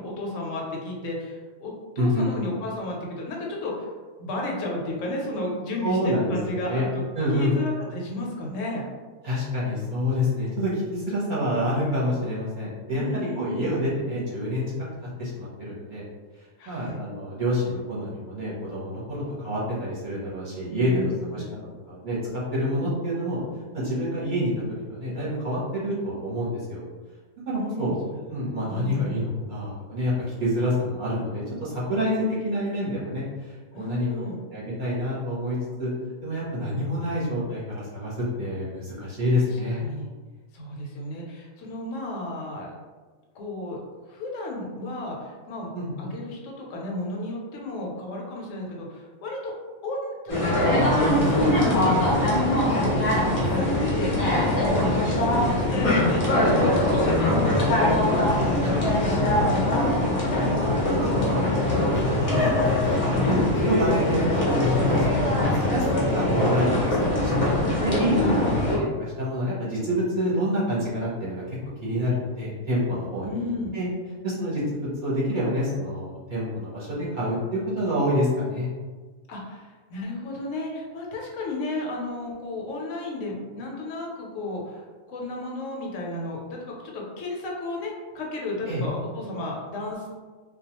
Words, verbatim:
お父さんもあって聞いて、お父さんの方にお母さんもあって聞くと、なんかちょっとバレちゃうっていうかね、その準備してるそうなんで感じがあるすよね。と、うんうん。聞きづらかったりしますかね？確かにそうですね。ちょっと聞きづらさはあるかもしれません。で、やっぱりこう家を出てね、じゅうねん近く経ってしまってるので、まあ、はい。あの、両親の好みもね、子供の頃と変わってたりするだろうし、家での過ごし方とかね、使ってるものっていうのも、まあ、自分が家にいた時とね、だいぶ変わってるとは思うんですよ。だからこうん、そ、そうですうん、まあ、何がいいのかなとかね、やっぱ聞きづらさもあるので、ちょっとサプライズ的な面でもね、こう何かをしてあげたいなと思いつつ、でもやっぱ何もない状態から探すって難しいですね。確かに。そうですよね。その、まあ、こう、普段は、まうんうん。あ、あげる人とかね、ものによっても変わるかもしれないけど、割とおん例えばお父さんとかお母さんとかが聞かれて、こう割と親しくしてくれることって多いですか？家の場合ね、あの、その、聞きやすかったのは何かそのしまっていいものだったりとかしたもの、やっぱ実物どんな感じかなっていうのが結構気になるので、店舗の方に行っうん。て、で、その実物をできればね、その店舗の場所で買うっていうことが多いですかね。あ、なるほどね。まあ、確かにね、あの、こう、オンラインでなんとなくこう、こんなものみたいなの、例えばちょっと検索をね、かける、例えええ。ばお父様、ダンス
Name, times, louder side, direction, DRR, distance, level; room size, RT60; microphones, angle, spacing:
voice 1, 0.0-3.9 4.2-7.0 7.3-8.9 12.9-13.7 16.6-17.0 20.6-21.5 27.6-28.4 28.7-29.3 33.7-34.4 39.3-40.1 40.5-42.7 43.3-43.8 44.1-45.7 46.0-49.5 49.8-61.2 61.6-62.3 68.1-68.5 73.2-73.7 79.3-90.1, left 1 dB, 75° left, -1 dB, 0.9 m, -33 dB
voice 2, 2.0-2.3 5.8-6.9 7.1-7.5 9.2-13.0 13.4-14.6 15.0-16.1 16.7-21.4 21.9-22.2 22.5-23.4 23.7-24.5 24.9-26.8 27.5-27.9 28.3-30.1 30.4-34.2 34.5-35.9 36.2-39.8 45.7-46.1 61.0-61.4 62.0-67.5 67.8-71.6 71.8-73.3 73.7-73.9 74.2-78.7 88.7-88.8, equal, 45° right, -8 dB, 0.8 m, -27 dB
sound 1, 50.3-68.8, left 1 dB, 40° left, 0.5 m, -22 dB
2.3 x 2.2 x 2.8 m, 1.4 s
omnidirectional pair, 1.3 m